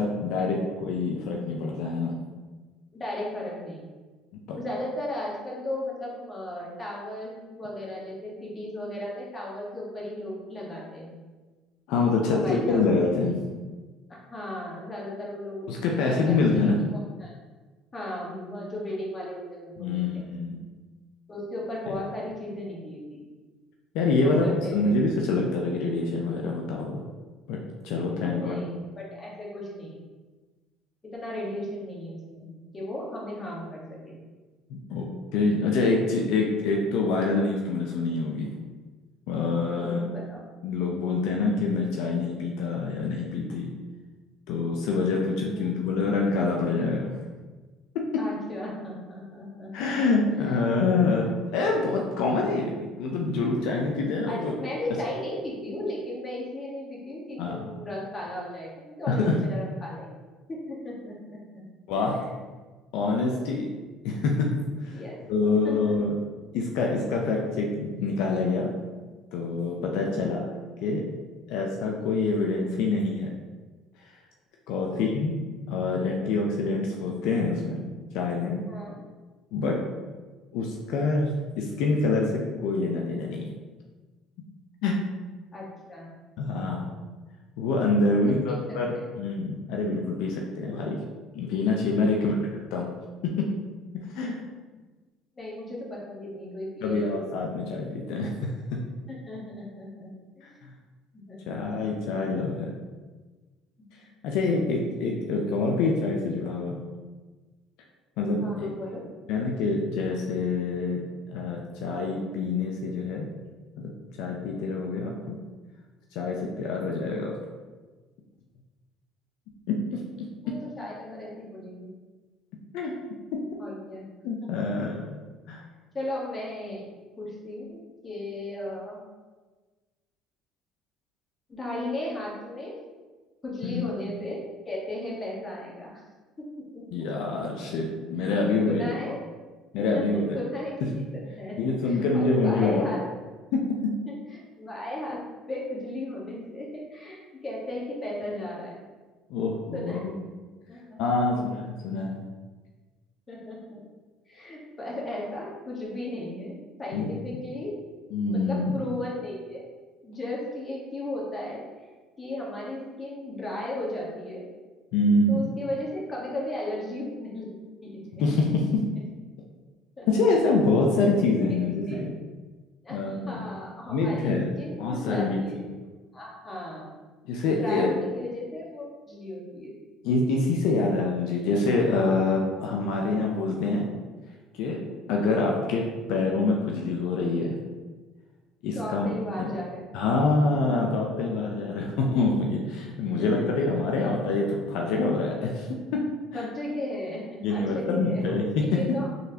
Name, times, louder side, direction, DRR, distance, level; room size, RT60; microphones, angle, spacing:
voice 1, 0.0-2.2 4.5-4.6 11.9-13.4 15.7-16.8 19.8-20.6 23.9-24.5 24.7-27.0 27.5-27.6 27.8-28.5 34.7-38.5 39.3-40.1 40.6-43.7 44.5-47.3 49.7-52.7 53.0-54.5 57.4-57.7 59.1-59.4 61.9-62.2 62.9-63.7 64.0-64.5 64.8-65.0 65.3-66.1 66.5-68.8 69.3-70.4 70.8-71.0 71.5-73.3 74.7-75.3 75.7-77.8 78.1-78.6 79.5-79.8 80.5-81.3 81.6-82.3 82.6-83.4 84.8-85.0 86.4-86.9 87.6-91.0 91.4-92.3 92.7-92.9 93.2-93.5 93.9-94.4 96.8-98.4 100.6-100.7 101.5-102.7 104.2-106.8 108.2-108.7 109.3-111.0 111.3-113.3 113.8-113.9 114.2-115.4 116.1-117.4 119.7-120.0 122.7-122.9 124.2-125.2 125.5-125.6 133.6-133.9 136.9-138.9 139.7-140.4 141.6-142.9 143.5-143.9 149.3-150.1 151.0-152.3 156.9-157.1 158.1-158.7 164.9-165.5 168.2-168.7 170.1-172.1 172.9-173.4 173.9-174.5 174.8-175.4 177.2-177.9 180.0-183.9 184.5-184.8 185.1-187.6 188.6-189.5 189.9-196.0 196.3-196.5 197.4-198.7, left 3 dB, 75° left, 0 dB, 0.5 m, -26 dB
voice 2, 2.9-3.9 4.5-11.2 12.3-12.9 14.1-17.3 17.9-20.3 21.3-23.2 24.1-24.9 28.1-30.0 31.1-34.2 39.7-40.4 45.5-45.8 48.1-49.7 50.0-50.6 51.2-51.3 54.3-58.7 59.0-60.1 60.5-61.4 64.9-65.2 65.6-66.2 70.0-70.3 74.8-75.0 78.7-79.0 85.5-86.1 88.1-88.6 92.0-92.3 95.4-97.7 99.1-100.6 101.1-101.4 108.4-109.0 120.4-121.9 123.6-124.1 124.4-124.9 125.9-126.8 127.2-129.0 131.5-132.8 133.4-136.0 136.4-137.1 138.6-139.2 139.7-143.0 144.1-145.2 145.5-148.8 149.7-150.0 150.7-151.4 153.3-153.8 154.3-157.8 158.3-159.7 160.0-161.6 162.2-164.4 165.3-167.5 167.8-168.2 170.0-170.1 171.5-172.0 172.8-175.6 176.1-176.9 177.5-179.7 188.7-189.8 191.6-191.7 193.2-194.1 196.3-198.3 198.7-199.1, left 1 dB, 30° left, -3 dB, 1.3 m, -36 dB
4.0 x 3.2 x 2.8 m, 1.3 s
supercardioid pair, 85°, 0 cm